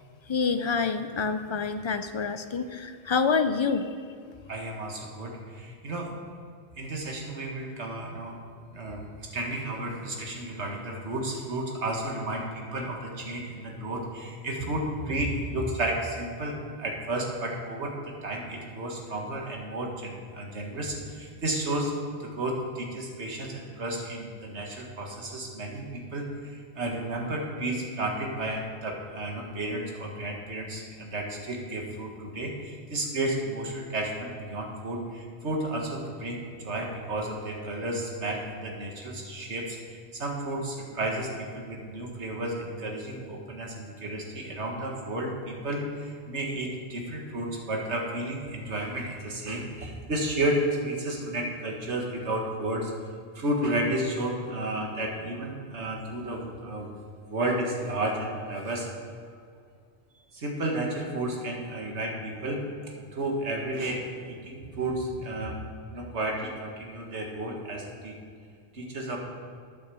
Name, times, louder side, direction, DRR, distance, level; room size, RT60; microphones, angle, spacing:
voice 1, 0.3-3.9, left 5 dB, 45° left, 9 dB, 0.4 m, -27 dB
voice 2, 4.5-6.2 6.8-8.4 8.7-52.9 53.3-56.9 57.3-58.9 60.3-62.6 63.1-65.6 65.9-68.1 68.7-69.2, right 1 dB, 75° right, 0 dB, 1.9 m, -32 dB
9.2 x 8.8 x 6.9 m, 2.2 s
omnidirectional pair, 1.2 m